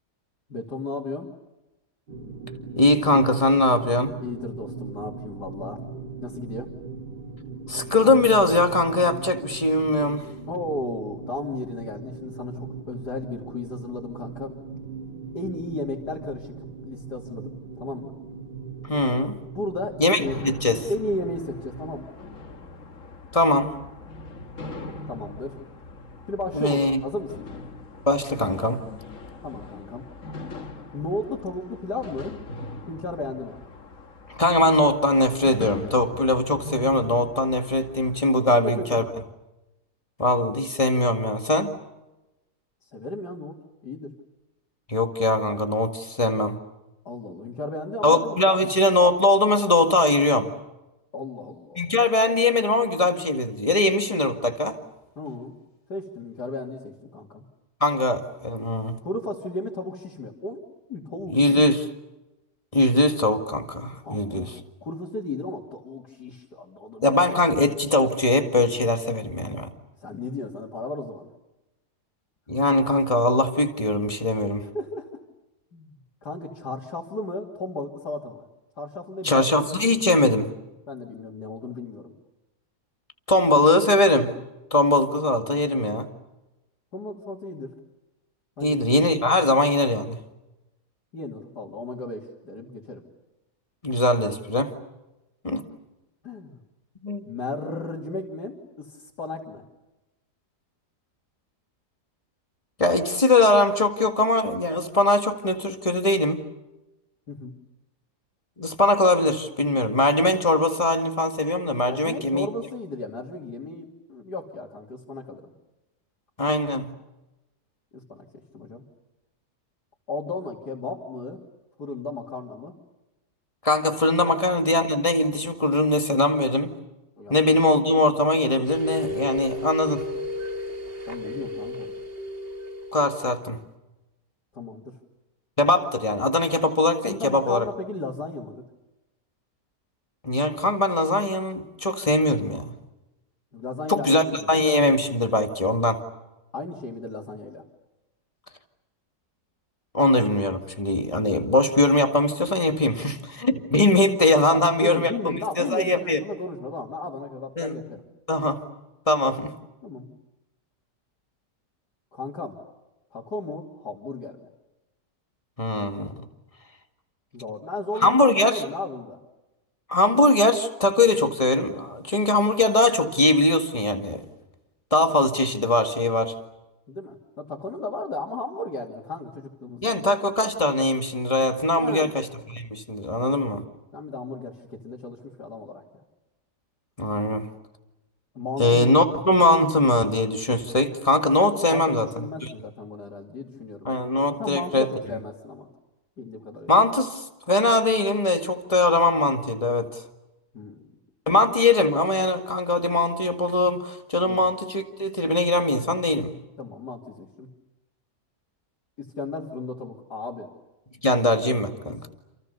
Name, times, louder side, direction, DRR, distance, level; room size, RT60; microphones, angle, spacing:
voice 1, 0.5-1.3 4.2-5.9 6.2-6.7 10.5-14.5 15.3-18.1 19.5-20.4 20.9-22.0 25.1-25.6 26.3-27.5 29.4-30.1 30.9-32.3 32.9-33.6 38.5-39.1 42.9-43.5 43.8-44.1 47.0-48.7 51.1-51.8 55.2-55.5 55.9-57.4 59.0-60.6 60.9-61.7 64.0-67.2 70.0-71.3 74.6-75.1 75.7-78.4 78.8-79.5 80.9-82.1 86.9-87.7 88.6-88.8 91.1-93.0 96.2-96.6 97.2-99.6 107.3-107.6 111.8-115.5 117.9-118.8 120.1-121.4 121.8-122.7 127.2-127.6 131.1-131.9 134.5-134.9 137.0-138.7 143.5-144.6 146.5-147.6 154.5-158.0 159.8-160.1 162.1-162.6 163.1-164.4 167.3-169.2 176.9-179.9 181.8-182.2 183.9-185.8 188.3-189.0 191.7-193.9 194.4-195.7 196.2-196.7 200.5-200.9 204.2-204.5 206.6-207.5 209.0-210.5, left 2 dB, 75° left, -3 dB, 3.4 m, -34 dB
sound 1, 2.1-21.9, right 4 dB, 75° right, 4.5 m, -39 dB
voice 2, 2.8-4.1 7.7-10.3 18.8-19.4 20.0-20.9 23.3-23.7 26.5-27.0 28.1-28.8 34.3-39.0 40.2-41.7 44.9-46.6 48.0-50.5 51.8-54.8 57.8-59.0 61.3-61.8 62.7-64.5 67.0-69.7 72.5-74.7 79.2-80.5 83.3-84.3 84.7-86.1 88.6-90.2 93.8-94.7 95.4-95.6 97.0-97.2 102.8-106.4 108.6-112.5 116.4-116.9 123.6-126.8 127.3-130.0 132.9-133.6 135.6-137.6 140.2-142.8 143.9-146.0 149.9-156.2 157.6-157.8 158.3-158.6 159.1-159.5 165.6-166.2 168.0-168.6 169.9-174.3 174.9-176.3 179.8-183.6 187.0-187.5 188.6-192.1 193.9-194.9 196.7-200.0 201.3-206.3 211.0-212.1, left 2 dB, 20° left, 6 dB, 1.9 m, -21 dB
sound 2, 20.2-38.2, left 2 dB, 50° left, 1.9 m, -41 dB
sound 3, 128.6-133.6, left 1 dB, 35° right, 1.9 m, -34 dB
29.0 x 28.5 x 6.9 m, 1.0 s
omnidirectional pair, 1.8 m